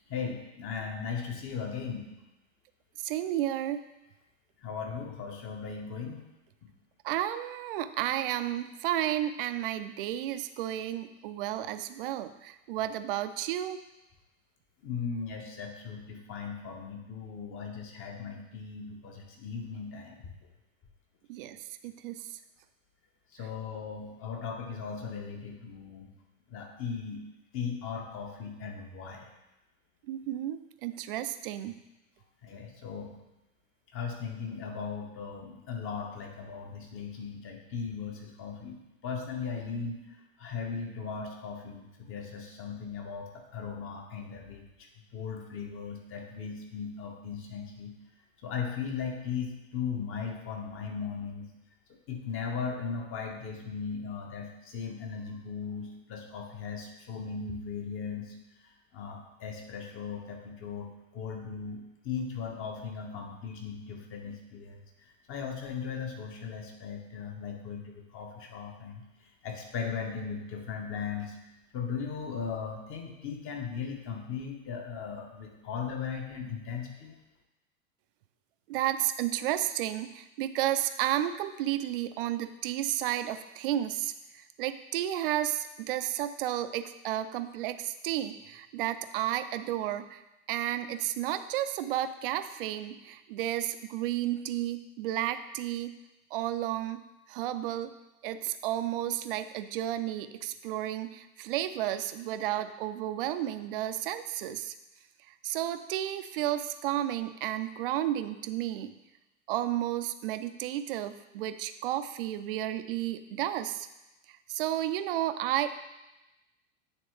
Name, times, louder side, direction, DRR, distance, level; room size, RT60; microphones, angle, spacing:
voice 1, 0.1-2.1 4.6-6.2 6.6-6.7 14.8-20.3 23.3-26.1 26.5-27.2 27.5-29.3 32.4-33.1 33.9-48.0 48.4-51.5 51.9-58.3 58.6-64.8 65.3-71.4 71.7-77.1, left 6 dB, 30° left, 2 dB, 1.1 m, -38 dB
voice 2, 3.0-3.8 7.0-13.8 21.3-21.6 21.8-22.2 30.1-31.7 78.7-90.2 90.5-96.0 96.3-97.0 97.3-97.9 98.2-104.7 105.4-108.9 109.5-113.9 114.5-115.7, right 12 dB, 45° right, 10 dB, 0.4 m, -32 dB
9.0 x 3.6 x 3.3 m, 1.0 s
figure-of-eight pair, 95°, 41 cm